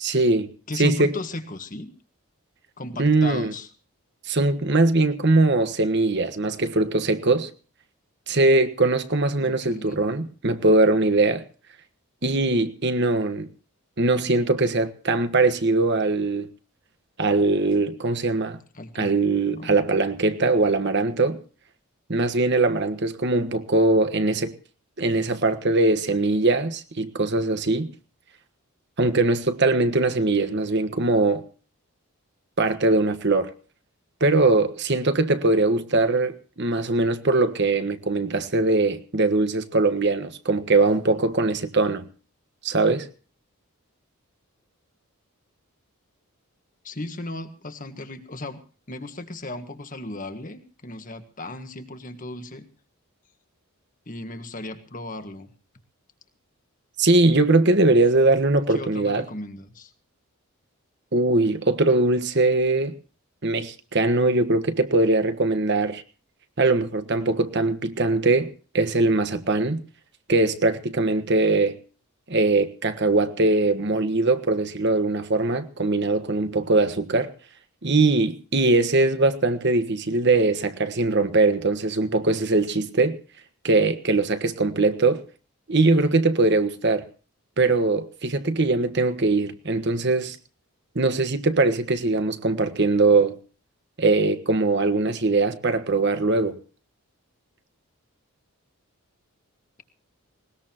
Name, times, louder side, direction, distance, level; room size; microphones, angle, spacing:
voice 1, 0.0-0.5 0.8-1.1 3.0-3.5 4.3-7.5 8.3-11.4 12.2-13.5 14.0-16.5 17.2-18.6 18.9-21.4 22.1-24.5 25.0-27.9 29.0-31.4 32.6-33.5 34.2-42.1 42.6-43.1 57.0-59.2 61.1-62.9 63.4-66.0 66.6-69.8 70.3-71.8 72.3-77.3 77.8-83.2 83.6-85.2 85.7-87.0 87.6-90.4 90.9-93.4 94.0-96.6, right 2 dB, 50° right, 1.4 m, -21 dB
voice 2, 0.7-1.9 2.8-3.7 9.4-10.0 18.7-19.1 19.6-19.8 46.8-48.6 48.9-52.7 54.1-55.5 58.7-59.9, left 2 dB, 35° left, 1.7 m, -35 dB
20.5 x 19.5 x 3.0 m
head